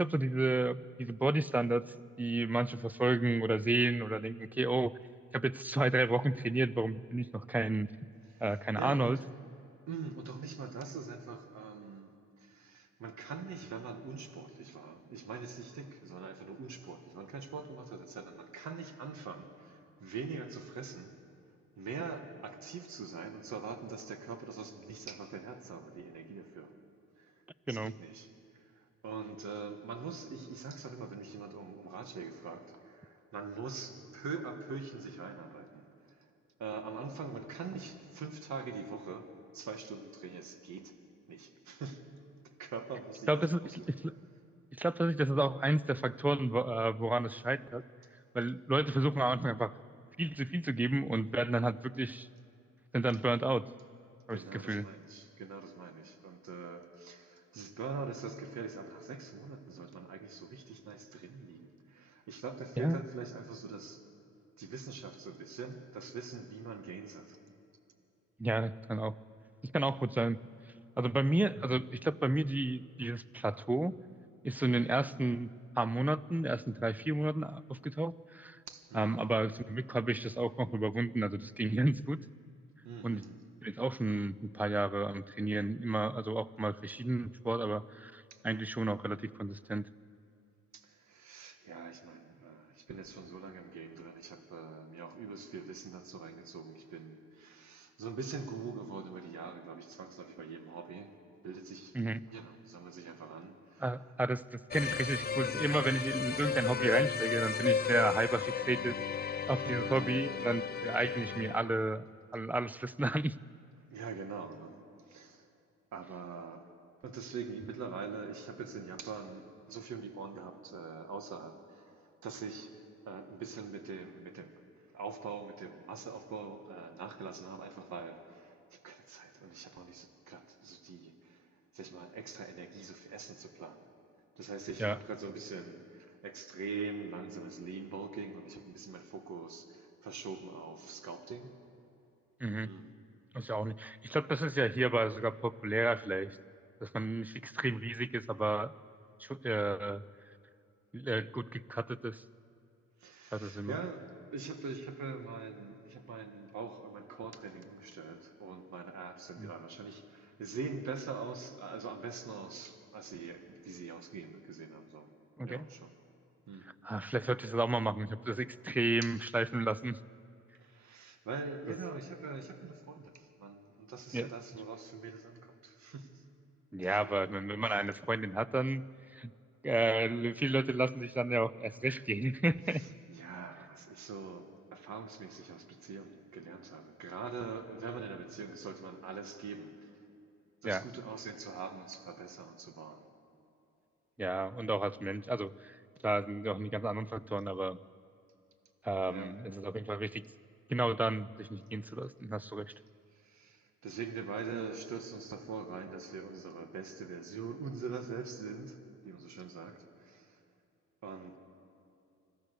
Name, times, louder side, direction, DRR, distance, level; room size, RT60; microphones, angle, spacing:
voice 1, 0.0-1.8 2.2-4.9 5.3-7.9 8.4-9.2 27.7-27.9 43.3-43.6 44.7-47.8 48.3-49.7 50.2-52.3 52.9-53.6 54.3-54.8 62.8-63.0 68.4-69.1 69.6-70.4 71.0-73.9 74.4-75.5 75.8-78.6 78.9-82.2 83.0-83.2 83.6-89.9 101.9-102.2 103.8-108.9 109.2-112.1 112.3-113.4 134.8-135.0 142.4-142.7 143.3-146.3 146.8-148.7 149.2-150.0 150.9-152.2 153.3-153.7 159.4-159.5 165.4-165.7 166.8-170.0 174.1-174.3 176.7-178.8 179.1-179.3 179.6-182.8 190.6-190.8 194.2-195.8 196.0-197.8 198.8-200.2 200.7-202.7, right 2 dB, 5° right, 17 dB, 0.5 m, -32 dB
voice 2, 8.3-9.1 9.9-12.1 12.4-21.1 21.8-26.7 27.2-27.4 27.7-35.9 36.6-39.3 39.5-40.9 41.3-42.0 42.4-43.9 54.3-64.0 64.6-67.4 74.6-75.0 78.7-79.3 82.8-83.4 88.3-88.4 90.7-101.1 101.4-103.8 109.6-110.3 113.9-114.8 115.1-115.5 115.9-116.7 117.0-121.9 122.2-122.7 123.1-124.5 124.9-131.5 131.7-133.9 134.4-141.5 142.6-142.9 153.0-165.1 165.5-165.9 166.5-166.7 169.0-169.1 170.6-176.2 176.8-177.3 177.7-177.8 182.7-189.9 190.6-193.1 199.1-199.3 203.1-208.8 209.0-210.4 211.0-211.4, right 5 dB, 70° right, 7 dB, 1.7 m, -44 dB
sound 1, 104.7-111.9, left 7 dB, 30° left, 1.1 m, -34 dB
26.0 x 15.5 x 6.8 m, 2.7 s
cardioid pair, 90°, 30 cm